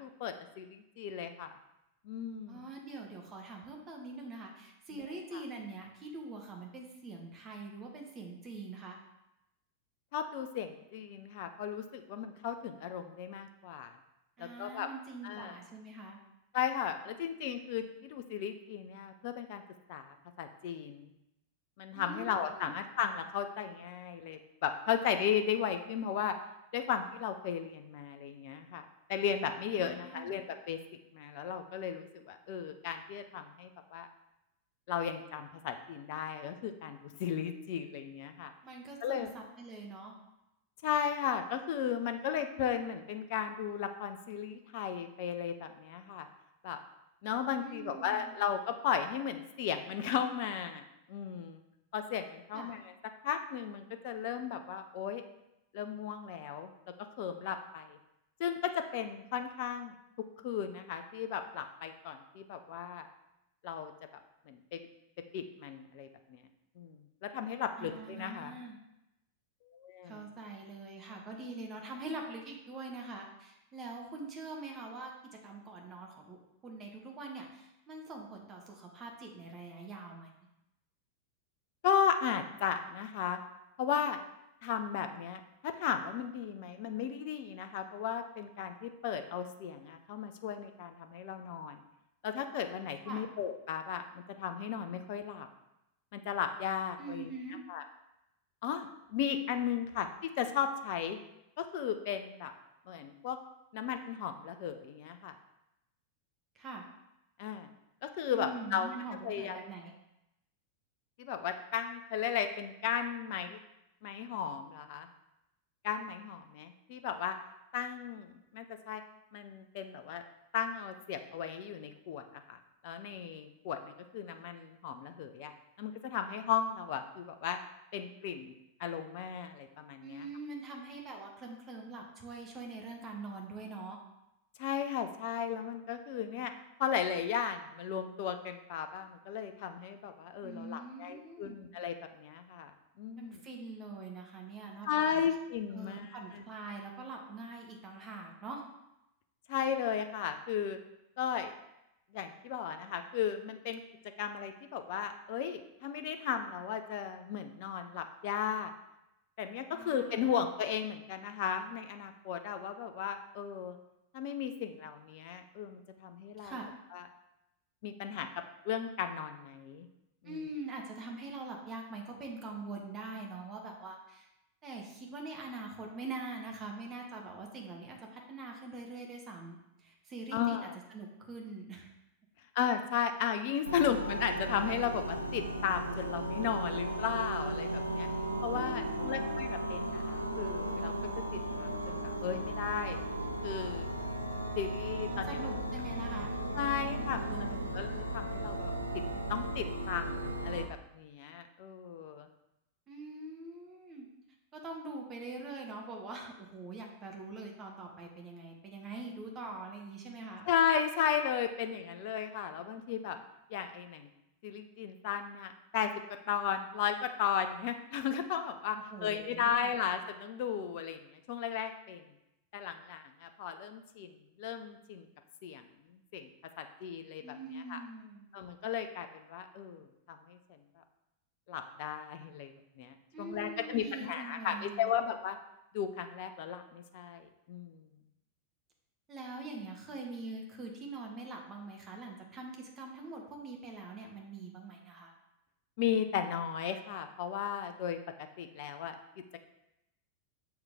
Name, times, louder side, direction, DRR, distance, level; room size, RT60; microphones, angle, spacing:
voice 1, 0.0-1.6 2.0-2.6 4.9-5.1 10.1-14.0 14.4-14.9 15.2-15.6 16.5-19.6 19.9-21.1 21.8-26.3 26.7-30.8 31.1-34.1 34.9-38.5 39.0-39.3 40.8-46.3 46.6-46.8 47.2-51.6 51.9-52.8 53.2-55.2 55.7-56.7 57.2-58.0 58.4-59.9 60.4-63.1 63.6-63.9 64.5-64.8 65.3-66.4 66.8-68.6 69.7-70.2 81.8-83.4 83.8-84.2 84.6-91.8 92.2-95.5 96.1-97.3 97.7-97.8 98.6-101.2 101.6-102.5 102.9-103.4 103.7-105.3 107.4-107.7 108.0-108.9 109.2-109.6 111.2-113.6 114.0-115.1 115.8-117.3 117.7-119.0 119.3-120.2 120.5-122.6 122.8-127.6 127.9-128.5 128.8-130.3 134.6-136.5 136.8-142.7 143.0-143.4 144.8-146.4 149.5-150.8 151.2-151.5 152.1-153.8 154.2-158.7 159.4-163.8 164.1-166.5 166.9-167.0 167.8-168.3 168.6-169.9 170.2-170.4 180.3-180.8 182.6-188.1 188.4-190.9 191.3-193.0 193.4-193.9 194.6-195.3 196.6-198.7 199.3-200.6 200.9-202.3 210.5-213.2 213.5-214.1 214.4-215.9 216.3-222.0 222.5-225.1 225.4-225.6 225.9-226.3 226.6-227.2 227.7-227.8 228.3-230.4 230.8-230.9 231.5-235.4 235.7-237.9 245.8-248.0 248.4-249.0, left 9 dB, 50° left, 8 dB, 0.5 m, -35 dB
voice 2, 2.5-9.0 14.4-16.2 21.9-22.7 29.8-30.3 38.6-40.1 47.6-48.3 52.5-52.7 67.8-68.8 70.0-75.1 75.4-76.4 76.6-80.3 93.0-93.2 97.0-97.6 106.5-106.8 108.3-109.9 130.0-134.0 140.4-141.6 143.1-145.2 145.7-148.6 159.7-160.4 166.4-166.7 170.2-174.3 174.6-181.9 188.5-189.4 195.1-196.3 197.1-197.7 202.9-204.1 204.5-210.4 218.7-219.7 227.2-228.3 233.1-235.0 239.1-245.1, right 3 dB, 25° right, 1 dB, 1.3 m, -44 dB
sound 1, 183.6-200.7, right 1 dB, 85° right, 0.5 m, -36 dB
6.5 x 4.4 x 3.6 m, 0.85 s
figure-of-eight pair, 90°, 0 cm